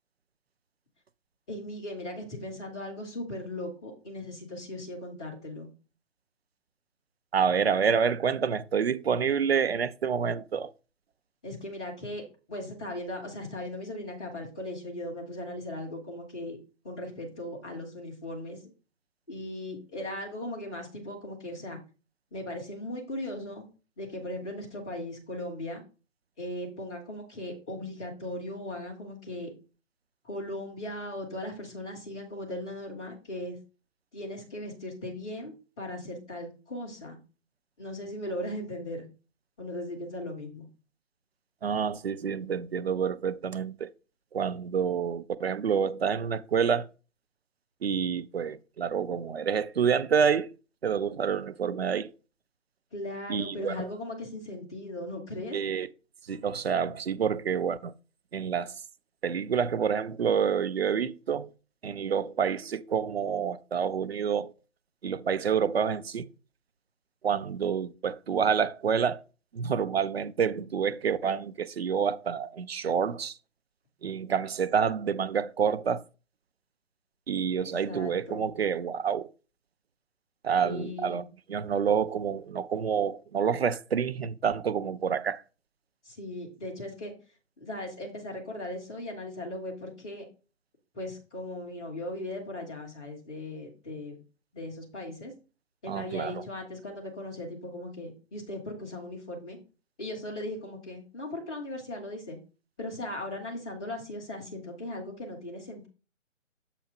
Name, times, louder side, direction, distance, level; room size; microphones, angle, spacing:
voice 1, 1.5-5.7 11.4-12.2 12.5-16.6 16.8-18.6 19.3-21.8 22.3-23.7 24.0-25.8 26.4-29.5 30.2-33.6 34.1-37.2 37.8-39.1 39.6-40.7 52.9-55.6 77.6-78.5 80.6-81.2 86.0-87.1 87.6-90.3 90.9-94.2 94.5-95.3 95.8-99.6 100.0-102.4 102.8-105.9, left 1 dB, 5° left, 0.6 m, -38 dB
voice 2, 7.3-10.7 41.6-43.9 44.3-46.9 47.8-50.5 50.8-52.1 53.3-53.9 55.5-55.9 56.3-57.9 58.3-58.7 59.2-61.5 61.8-64.5 65.0-66.3 67.2-69.2 69.5-73.3 74.0-76.0 77.3-79.3 80.4-85.4 95.9-96.4, right 7 dB, 55° right, 0.6 m, -28 dB
7.0 x 2.9 x 5.7 m
figure-of-eight pair, 150°, 38 cm